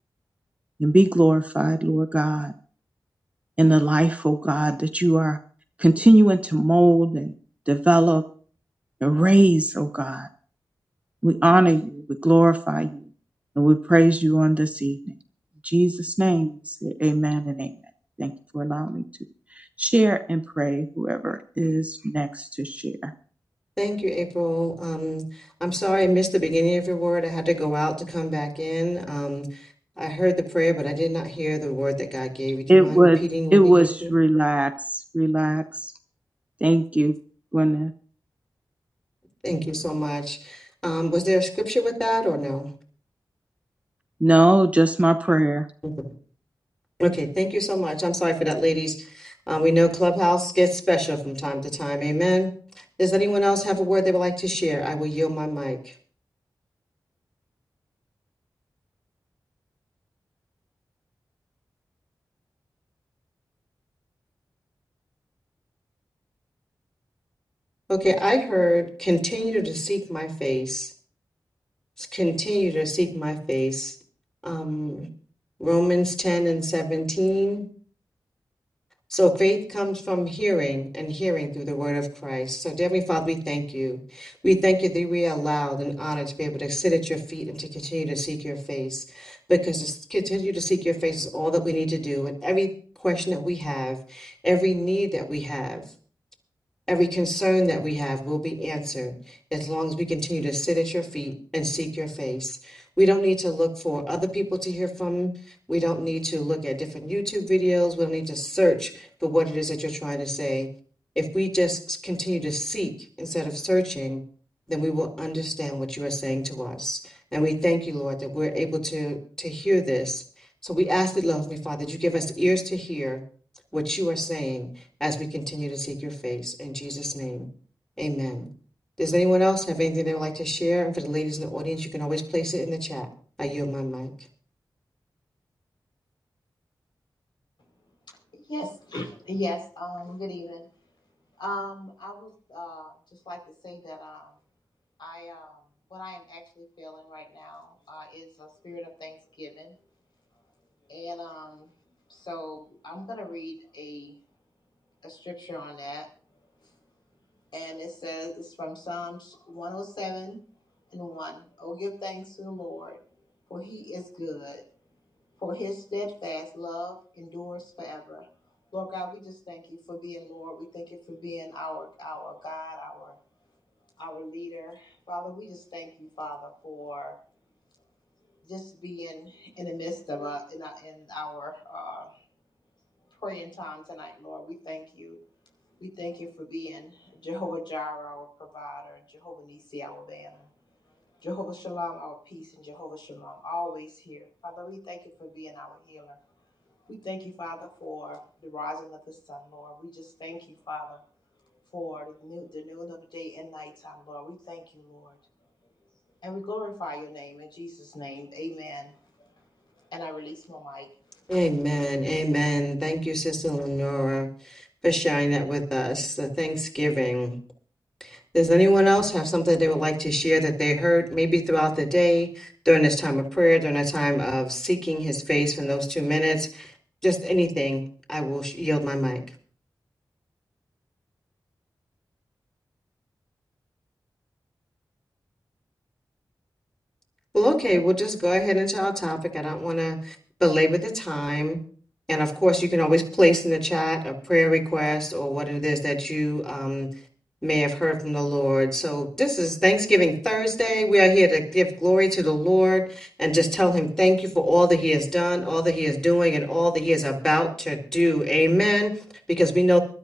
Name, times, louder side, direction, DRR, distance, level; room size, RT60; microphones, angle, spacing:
voice 1, 0.8-2.5 3.6-5.4 5.8-7.3 7.7-8.2 9.0-10.3 11.2-13.1 13.6-15.1 15.6-17.7 18.2-19.0 19.5-23.1 32.7-33.2 33.5-35.9 36.6-37.1 37.5-37.9 44.2-45.7, right 1 dB, 15° right, 8 dB, 0.8 m, -20 dB
voice 2, 23.8-34.1 39.4-42.7 45.8-45.9 47.0-55.9 67.9-70.9 72.0-74.0 74.4-75.1 75.6-77.7 79.1-92.7 93.0-95.9 96.9-110.7 111.2-114.2 114.7-123.2 123.7-127.5 128.0-128.5 129.0-133.1 133.4-134.1 211.3-217.4 218.0-226.7 227.0-229.2 237.3-241.6 242.1-247.1 247.4-259.8, equal, 5° left, 1 dB, 3.9 m, -24 dB
voice 3, 138.1-140.7 141.3-144.3 145.0-145.6 145.9-149.7 150.9-151.7 152.1-154.1 155.0-156.1 156.6-156.8 157.5-160.4 160.9-163.0 163.5-164.6 165.4-168.3 168.7-173.2 174.0-177.1 178.4-182.2 183.1-185.2 185.8-190.5 191.2-196.2 196.8-201.0 201.7-205.2 206.2-209.5 209.7-211.3, left 1 dB, 70° left, 1 dB, 4.8 m, -38 dB
24.0 x 12.5 x 2.7 m, 0.42 s
cardioid pair, 50°, 8 cm